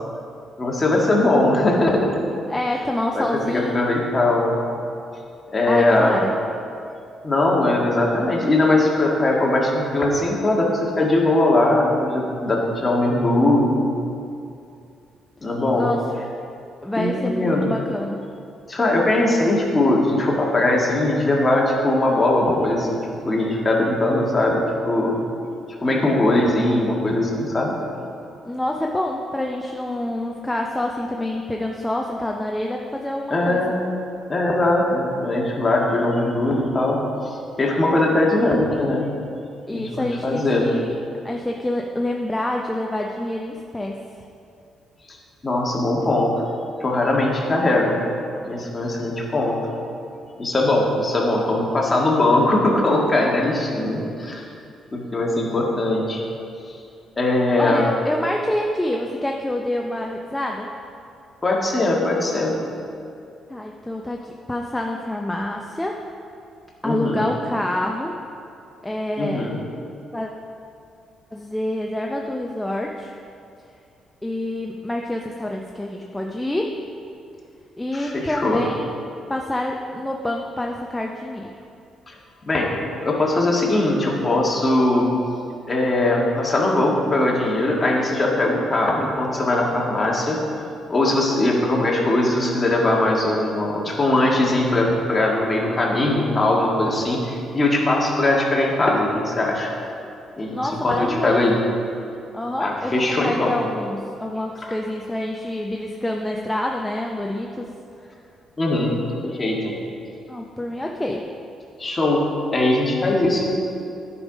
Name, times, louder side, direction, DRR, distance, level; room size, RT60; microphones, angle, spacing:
voice 1, 0.6-2.1 3.1-4.6 5.5-6.2 7.2-13.9 15.4-15.9 17.0-17.7 18.7-25.2 25.8-27.7 33.3-33.8 34.3-39.1 39.7-40.6 45.4-46.3 46.8-48.0 48.4-49.6 50.4-54.5 54.9-56.2 57.2-57.9 61.4-62.5 66.8-67.3 69.2-69.6 77.9-78.6 82.1-82.2 82.5-82.7 83.0-85.1 85.7-90.4 90.9-99.7 100.4-101.6 102.6-103.5 108.6-108.9 109.2-109.7 111.8-112.3 112.5-113.6, left 2 dB, 25° left, -2 dB, 1.7 m, -20 dB
voice 2, 2.5-3.9 5.7-6.4 15.7-16.0 16.8-18.3 28.4-33.6 39.7-40.9 41.2-44.0 57.6-60.7 63.5-66.0 66.8-68.2 68.8-69.5 70.1-70.3 71.3-73.1 74.2-76.8 77.8-79.0 79.3-81.6 100.5-101.7 102.3-107.7 108.0-108.1 110.3-111.3, left 1 dB, 10° left, 1 dB, 0.6 m, -27 dB
9.9 x 5.5 x 5.0 m, 2.5 s
cardioid pair, 90°, 0 cm